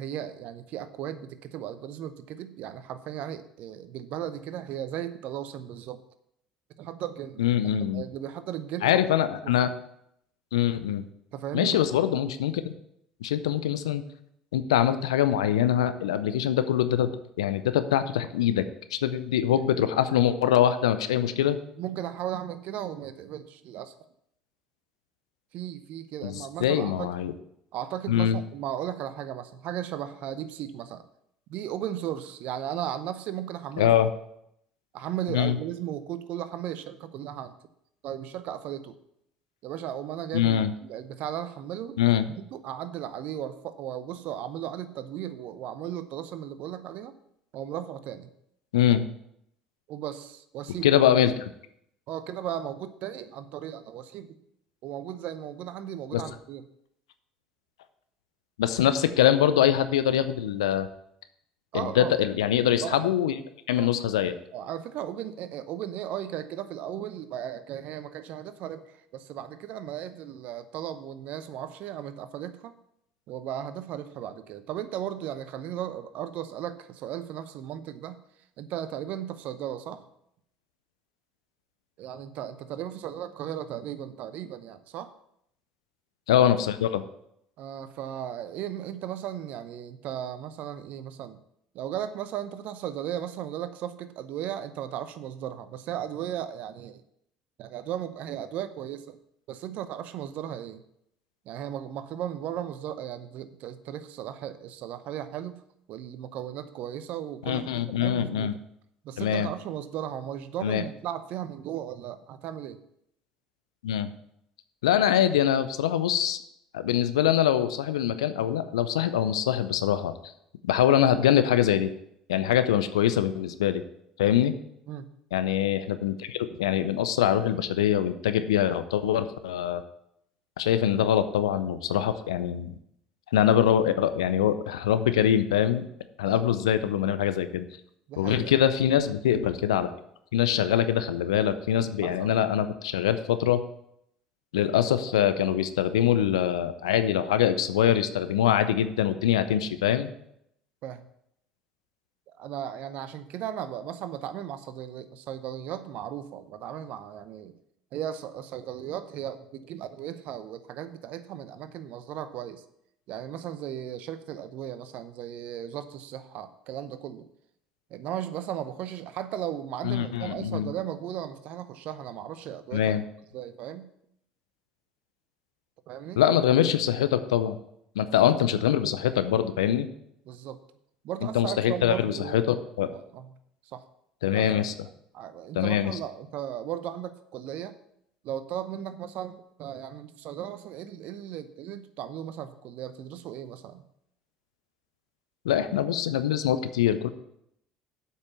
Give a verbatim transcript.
هي يعني في اكواد بتتكتب والجوريزم بتتكتب يعني حرفيا يعني آه، بالبلدي كده هي زي الطلاسم بالظبط. بتحضر جن. امم اللي بيحضر الجن هو عارف انا انا امم انت فاهمني. ماشي، بس برضه مش ممكن، مش انت ممكن مثلا انت عملت حاجه معينه، الابلكيشن ده كله الداتا، يعني الداتا بتاعته تحت ايدك، مش انت تدي هوب تروح قافله مره واحده مفيش اي مشكله؟ ممكن احاول اعمل كده وما يتقبلش للاسف. في في كده م- مثلا ازاي؟ ما هو اعتقد عيب. اعتقد مثلا امم ما اقول لك على حاجه مثلا حاجه شبه ديب سيك مثلا. دي اوبن سورس يعني انا عن نفسي ممكن احمله. اه. احمل امم الالجوريزم والكود كله احمل الشركه كلها عندي. طيب الشركه قفلته يا باشا اقوم انا جايب ال- امم البتاع اللي انا حمله امم حملته اعدل عليه وأرف- وابص اعمل له اعاده تدوير و- واعمل له الطلاسم اللي بقول لك عليها واقوم رافعه تاني امم وبس واسيبه وكده بقى بقى. ملكك. اه كده بقى موجود تاني عن طريق انا واسيبه وموجود زي ما موجود عندي موجود بس عند غيري. بس نفس الكلام برضو، اي حد يقدر ياخد اه اه الداتا، يعني يقدر اه يسحبه ويعمل اه نسخه زيك. آه، على فكره اوبن اوبن اي اي كانت كده في الاول بقى- كان هي ما كانش هدفها ربح بس بعد كده لما لقيت الطلب والناس وما اعرفش ايه قامت قفلتها وبقى هدفها ربح بعد كده. طب انت برضه يعني خليني برضه اسالك سؤال في نفس المنطق ده. انت تقريبا انت في صيدله صح؟ يعني انت انت تقريبا في صيدله القاهره تقريبا تقريبا يعني صح؟ اه انا في صيدله. آه فايه انت مثلا يعني انت مثلا ايه مثلا لو جالك مثلا انت فاتح صيدليه مثلا وجالك صفقه ادويه انت ما تعرفش مصدرها بس هي ادويه يعني يعني ادويه مج... هي ادويه كويسه بس انت ما تعرفش مصدرها ايه. يعني هي مج- مكتوبه من بره مصدر يعني ت- تاريخ الصلاحيه الصلاحيه حلو والمكونات كويسه وكل حاجه امم تمام امم مظبوطه بس انت ما تمام. تعرفش مصدرها ومش ضامن تمام. هتلعب فيها من جوه ولا لأ. هتعمل ايه؟ مم. لا انا عادي، انا بصراحه بص، بالنسبه لي انا لو صاحب المكان او لا، لو صاحب او مش صاحب بصراحه، بحاول انا هتجنب حاجه زي دي، يعني حاجه تبقى مش كويسه بالنسبه لي، فاهمني؟ مم. يعني احنا بنتاجر، يعني بنأثر على روح البشريه ونتاجر بيها يعتبر، فشايف ان ده غلط طبعا. وبصراحه يعني احنا هنقابل رب، يعني هو رب كريم، فاهم؟ هنقابله ازاي طب لما نعمل حاجه زي كده؟ دي وغير حقيقه. كده في ناس بتقبل كده على فكره، في ناس شغاله كده، خلي بالك، في ناس ب... يعني للاسف. انا انا كنت شغال في فتره، للاسف آه، كانوا بيستخدموا ال- عادي لو حاجه اكسباير يستخدموها عادي جدا والدنيا هتمشي، فاهم؟ فاهم. انا يعني عشان كده انا ب- مثلا بتعامل مع صيدلي- صيدليات معروفه بتعامل مع يعني هي ص- صيدليات هي بتجيب ادويتها والحاجات بتاعتها من اماكن مصدرها كويس. يعني مثلا زي شركه الادويه مثلا زي وزاره الصحه الكلام ده كله. انما مش بس ما بخشش حتى لو معلم قدام اي امم صيدليه موجوده انا مستحيل اخشها انا ما اعرفش ادويتها تمام. ازاي فاهم. أنت فاهمني. لا ما تغامرش بصحتك طبعا، ما انت اه انت مش هتغامر بصحتك برضه، فاهمني؟ بالظبط. برضه عايز انت اسالك مستحيل سؤال تغامر برضه. بصحتك ف... اه اه صح. تمام مثلا يسا. ع- انت تمام مثلا يسا. لا انت برضه عندك في الكليه لو طلب منك مثلا آه، يعني انتوا في صيدله مثلا ايه ال- ايه اللي, إيه اللي انتوا بتعملوه مثلا في الكليه بتدرسوا ايه مثلا؟ لا احنا بص، احنا بندرس مواد كتير، كل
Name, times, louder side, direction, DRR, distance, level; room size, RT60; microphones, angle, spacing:
voice 1, 0.0-6.0 6.8-7.4 7.9-9.1 9.4-9.5 11.3-11.8 21.8-23.9 25.5-27.1 27.7-31.0 31.5-33.9 34.9-37.5 38.0-39.0 39.6-42.0 42.5-47.1 47.5-48.3 49.9-50.9 52.1-54.4 54.8-56.6 61.7-62.2 62.8-63.1 63.7-63.9 64.5-72.7 73.3-78.2 78.6-80.1 82.0-85.1 87.6-91.4 91.7-97.0 97.6-99.2 99.5-100.8 101.5-105.6 105.9-108.5 109.0-112.8 124.9-125.1 126.5-126.6 136.3-136.4 138.1-138.5 141.8-142.3 150.8-151.1 152.4-157.5 157.9-162.6 163.1-167.3 167.9-173.0 173.3-173.9 175.9-176.2 180.3-180.6 181.0-182.4 182.9-183.3 183.7-183.8 184.3-184.7 185.1-187.8 188.2-193.8, right 11 dB, 60° right, 12 dB, 0.7 m, -36 dB
voice 2, 7.4-8.0 8.8-9.7 10.5-11.1 11.5-12.7 13.2-14.0 14.5-17.1 17.4-18.6 18.9-21.6 26.2-27.3 28.1-28.4 33.8-34.1 35.3-35.6 40.3-40.7 42.0-42.3 48.7-49.1 50.8-51.5 56.1-56.2 58.6-60.9 61.7-63.3 63.7-64.3 86.3-87.0 107.5-108.5 109.2-109.5 110.6-110.9 113.8-114.1 114.8-116.4 116.7-120.1 120.6-121.9 122.3-123.8 124.2-124.5 125.3-129.8 130.6-132.7 133.3-135.8 136.2-137.7 138.2-139.9 140.3-143.6 144.5-150.1 169.8-170.7 172.7-173.0 176.2-177.6 178.0-179.9 181.3-182.9 184.2-184.7 185.5-186.0 195.4-197.1, left 10 dB, 80° left, 12 dB, 0.6 m, -23 dB
7.9 x 5.7 x 7.0 m, 0.75 s
hypercardioid pair, 60°, 3 cm